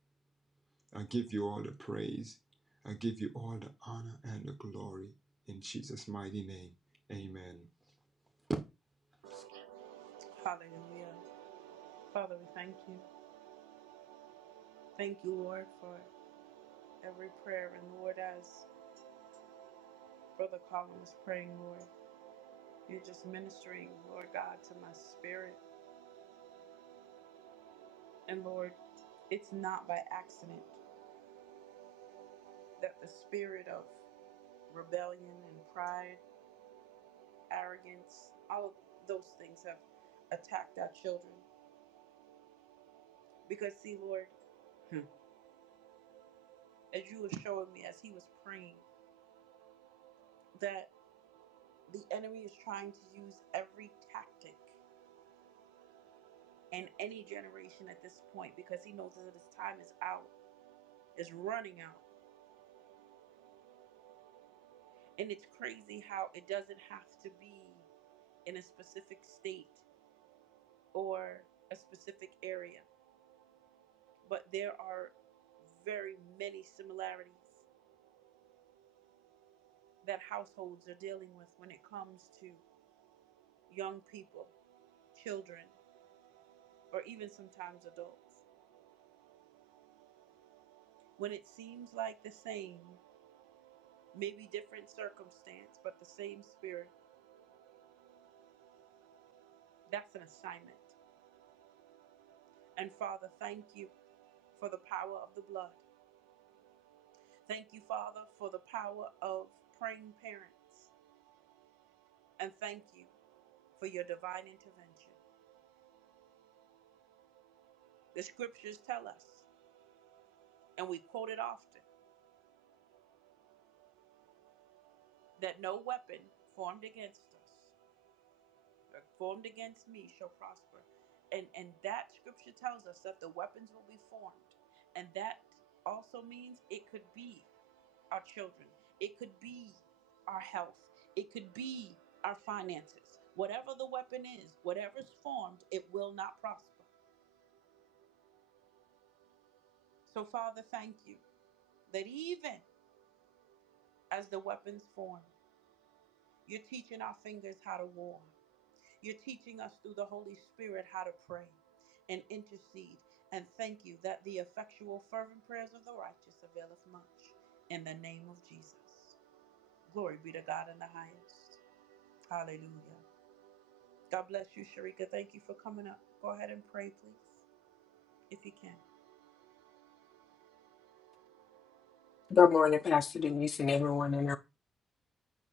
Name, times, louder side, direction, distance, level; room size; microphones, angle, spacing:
voice 1, 0.9-2.3 2.8-5.1 5.5-6.7 7.1-7.7 8.5-8.6 9.3-9.4, right 3 dB, 25° right, 1.2 m, -40 dB
voice 2, 9.2-83.1 83.6-111.7 112.4-127.7 128.3-134.4 134.7-146.7 147.7-148.1 150.1-151.2 151.9-152.7 153.0-153.1 153.5-153.6 154.1-155.3 156.5-158.3 158.8-161.6 161.8-182.4, right 12 dB, 80° right, 0.4 m, -46 dB
voice 3, 182.3-184.4, left 6 dB, 50° left, 0.5 m, -27 dB
4.9 x 4.9 x 6.0 m
figure-of-eight pair, 40°, 0 cm